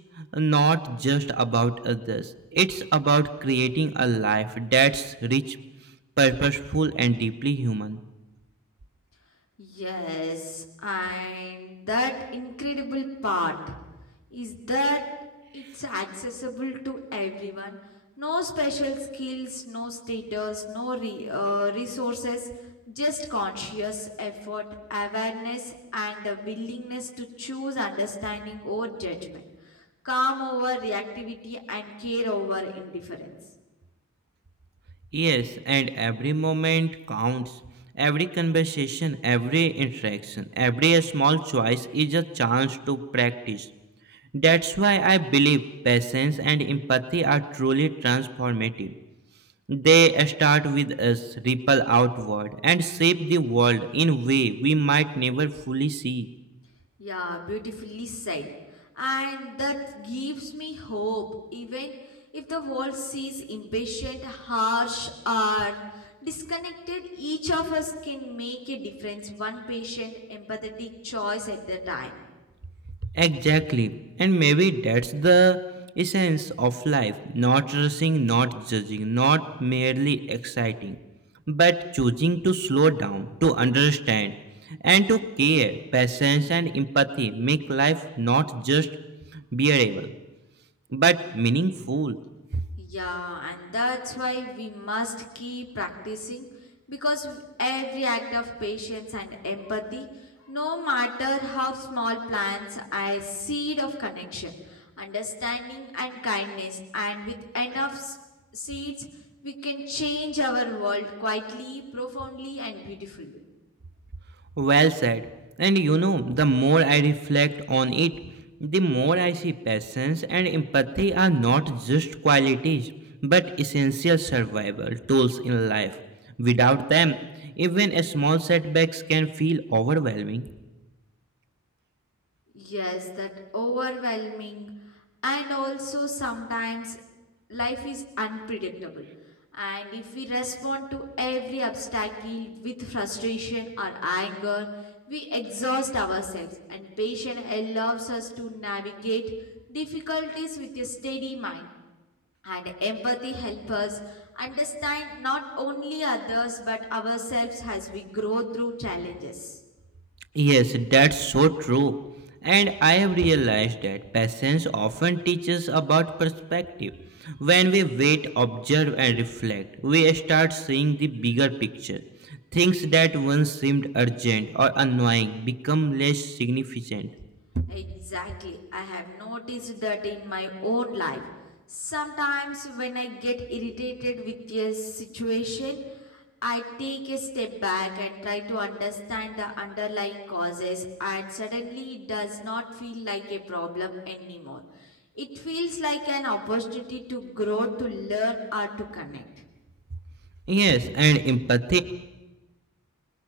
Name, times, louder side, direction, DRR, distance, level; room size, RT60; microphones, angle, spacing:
voice 1, 0.2-5.6 6.2-8.0 35.1-37.4 38.0-43.7 44.3-48.9 49.7-56.3 73.0-75.6 76.0-81.0 81.5-84.3 84.7-88.9 89.3-90.1 90.9-92.2 114.6-115.2 115.6-118.1 118.6-122.9 123.2-125.9 126.4-127.2 127.4-130.5 160.3-161.9 162.4-166.9 167.2-171.5 171.8-172.0 172.5-177.1 200.5-201.8, right 4 dB, 50° right, 11 dB, 0.8 m, -22 dB
voice 2, 9.6-13.8 14.3-15.0 15.5-17.8 18.2-22.4 22.9-29.4 30.0-33.4 57.0-61.3 61.5-61.9 62.3-72.2 92.8-96.5 96.9-100.1 100.5-108.2 108.5-109.1 109.4-113.4 132.5-134.7 135.2-137.0 137.5-139.1 139.6-144.7 145.1-149.2 149.7-151.7 152.4-159.5 169.1-169.2 177.7-181.2 181.7-185.8 186.1-194.9 195.1-199.2, left 1 dB, 70° left, 5 dB, 2.6 m, -30 dB
26.0 x 20.5 x 6.0 m, 1.1 s
head